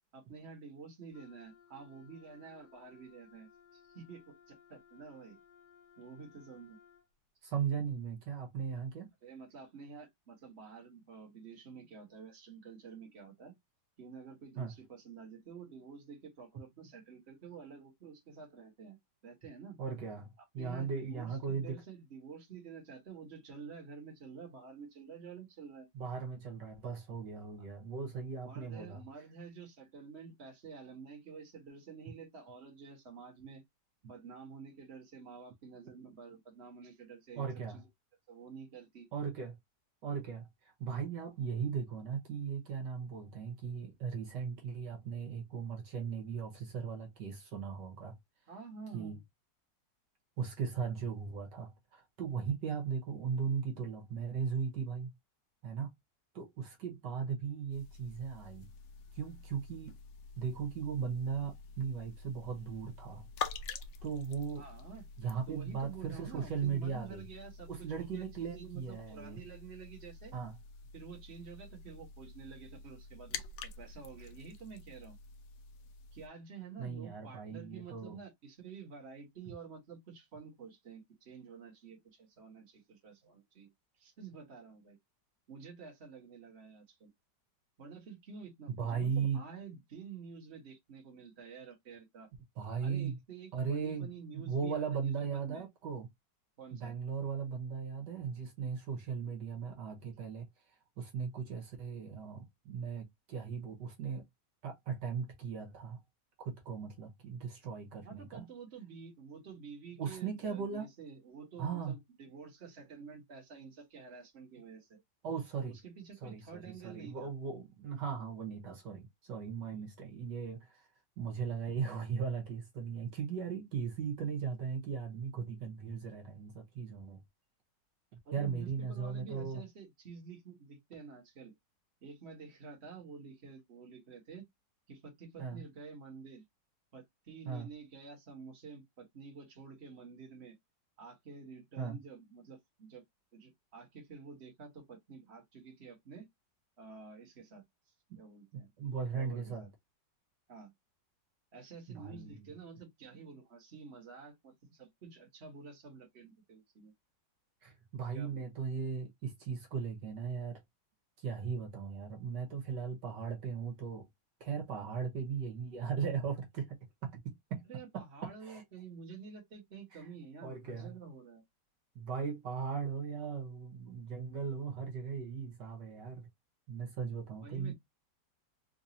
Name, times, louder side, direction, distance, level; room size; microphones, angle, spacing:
voice 1, 0.1-5.4 6.0-6.8 9.2-13.5 14.0-19.0 19.2-19.8 20.6-25.9 28.4-33.6 34.0-37.5 37.7-37.9 38.3-39.1 48.5-49.2 64.6-65.0 65.5-67.7 68.0-70.3 70.9-75.2 76.1-83.7 84.0-85.0 85.5-87.1 87.8-92.3 92.8-95.6 96.6-96.9 108.0-115.0 115.7-117.3 128.2-131.5 132.0-134.4 134.9-136.4 136.9-140.5 141.0-143.0 143.3-146.3 146.8-147.6 148.2-148.7 149.1-149.7 150.5-150.7 151.5-156.9 158.1-158.5 167.7-171.4 177.4-177.7, right 5 dB, 40° right, 1.5 m, -50 dB
Wind instrument woodwind instrument, 1.1-7.1, left 8 dB, 65° left, 1.5 m, -62 dB
voice 2, 7.4-9.1 14.6-14.7 19.8-21.8 25.9-29.0 37.4-37.8 39.1-39.6 40.0-48.2 48.9-49.2 50.4-55.1 55.6-55.9 56.4-58.7 59.1-60.0 60.4-63.3 64.0-64.6 65.2-67.2 67.7-69.4 70.3-70.6 76.8-78.2 88.7-89.4 92.6-93.2 93.5-94.1 94.3-96.1 96.7-100.5 101.0-104.2 104.6-106.0 106.4-108.5 110.0-110.9 111.6-111.9 115.2-115.8 116.2-120.9 121.2-127.2 128.3-129.6 135.4-135.6 137.5-137.7 141.8-142.0 148.1-148.2 148.5-149.7 151.9-152.5 157.6-160.6 161.2-164.1 164.4-167.7 167.9-168.6 169.9-170.1 170.4-170.9 172.0-176.3 176.7-177.7, right 6 dB, 75° right, 1.7 m, -38 dB
ring drop water, 57.7-76.3, left 5 dB, 85° left, 1.3 m, -48 dB
3.9 x 2.6 x 2.8 m
omnidirectional pair, 1.9 m